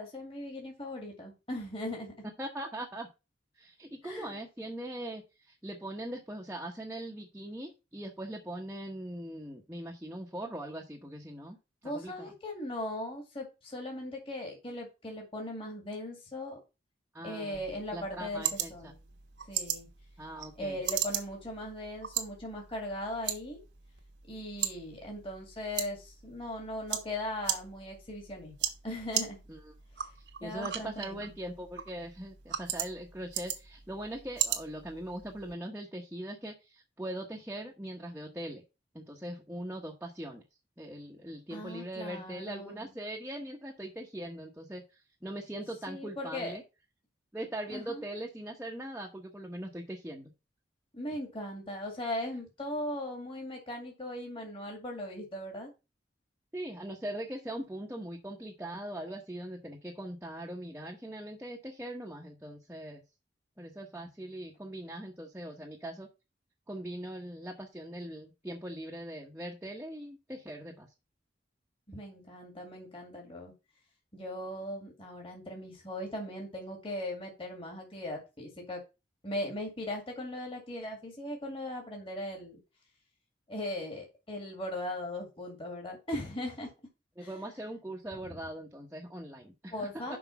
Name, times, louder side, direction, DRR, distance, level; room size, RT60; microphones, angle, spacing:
voice 1, 0.0-2.1 4.0-4.3 11.8-16.6 17.2-19.0 19.5-19.9 20.6-23.6 24.3-28.5 28.8-29.4 30.4-31.2 41.5-42.9 45.9-46.5 47.7-48.0 50.9-55.7 71.9-73.5 74.1-78.8 79.2-82.6 83.5-86.7 87.2-87.3 89.7-90.2, left 1 dB, 30° left, 1 dB, 2.2 m, -39 dB
voice 2, 2.4-3.1 3.6-11.6 11.8-12.3 17.1-17.6 17.9-18.9 20.2-20.8 29.5-29.7 30.4-38.6 38.9-40.4 40.8-46.6 47.3-50.3 56.5-63.0 63.6-66.1 66.7-70.9 87.2-90.2, right 1 dB, 10° right, -2 dB, 1.0 m, -41 dB
sound 1, 17.5-35.5, right 10 dB, 70° right, 1.3 m, -38 dB
6.1 x 4.8 x 5.7 m, 0.28 s
head